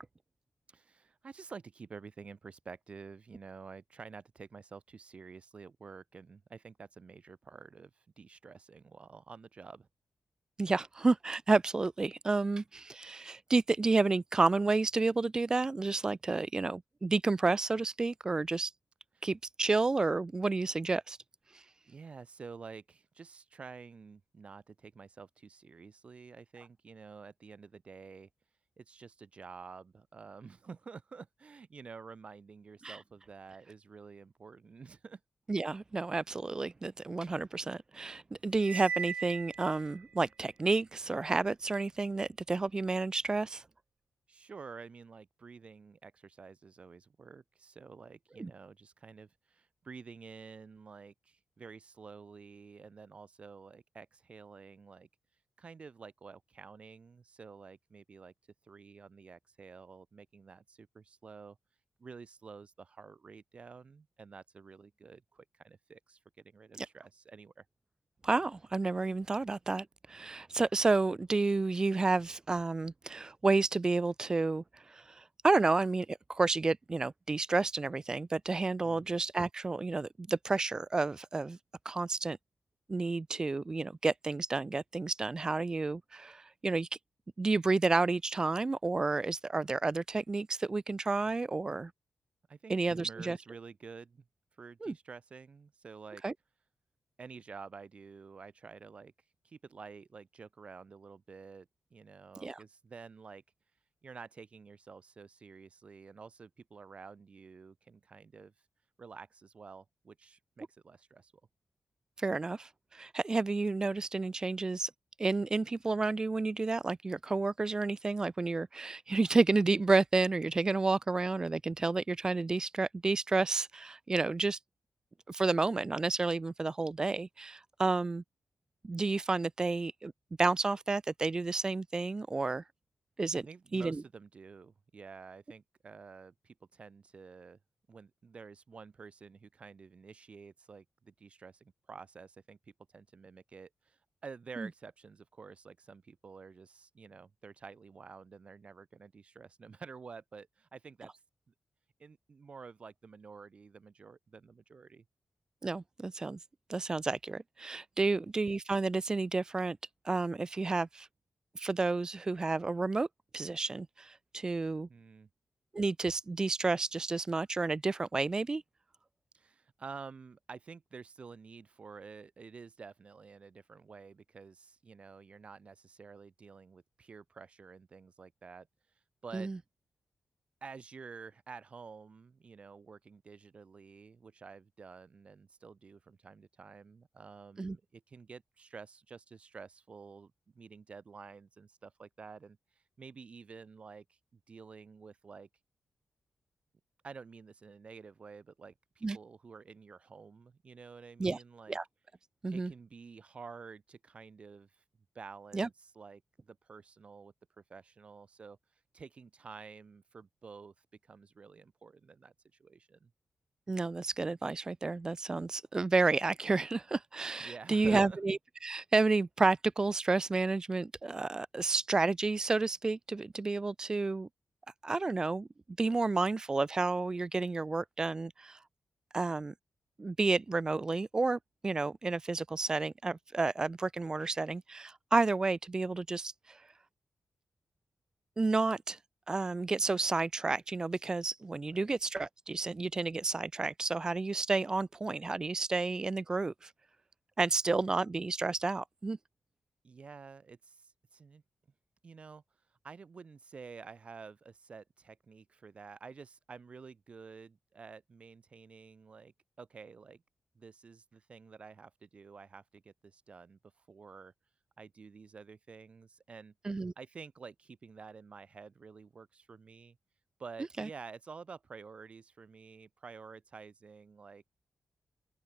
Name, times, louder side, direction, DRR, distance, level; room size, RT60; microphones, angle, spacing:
voice 1, 0.7-9.9 21.9-28.3 28.8-35.2 44.3-55.1 55.6-58.3 58.6-61.6 62.0-67.6 78.8-79.2 92.5-94.3 94.6-96.2 97.2-99.1 99.4-103.4 104.0-108.5 109.0-111.3 133.3-137.6 137.9-142.6 142.9-151.1 151.5-151.6 152.0-155.0 158.0-158.2 164.9-165.3 169.3-178.7 179.2-179.5 180.6-192.6 193.0-195.5 197.0-201.8 202.5-204.8 205.1-208.6 208.9-210.7 211.0-212.3 212.6-213.1 217.4-218.2 241.7-241.9 249.8-251.4 252.0-252.4 252.8-260.2 260.5-263.6 263.9-264.3 264.8-266.5 267.0-270.0 270.4-274.4, right 5 dB, 45° right, 2.5 m, -50 dB
voice 2, 10.6-18.7 19.2-21.2 21.5-21.6 32.8-33.0 35.5-43.6 48.4-48.5 66.8-66.9 68.2-81.6 81.8-82.4 82.9-86.9 87.4-91.9 92.7-93.4 94.8-94.9 96.2-96.3 102.4-102.6 112.2-114.9 115.2-124.6 125.3-128.2 128.8-130.1 130.4-132.6 133.2-133.4 133.7-134.0 155.6-156.4 156.7-159.8 160.0-161.1 161.6-163.1 163.3-164.9 165.7-168.6 179.3-179.6 187.6-187.8 199.0-199.2 201.2-201.4 201.7-201.8 202.4-202.7 205.5-205.7 213.7-224.3 224.8-225.5 225.8-228.6 229.1-229.5 230.0-236.7 238.4-239.0 239.3-246.7 247.4-249.2 266.6-266.9 270.8-270.9, right 3 dB, 25° right, 0.5 m, -31 dB
Cymbal, 38.6-40.0, right 6 dB, 60° right, 1.7 m, -38 dB
open air
wide cardioid pair, 125°, 3 cm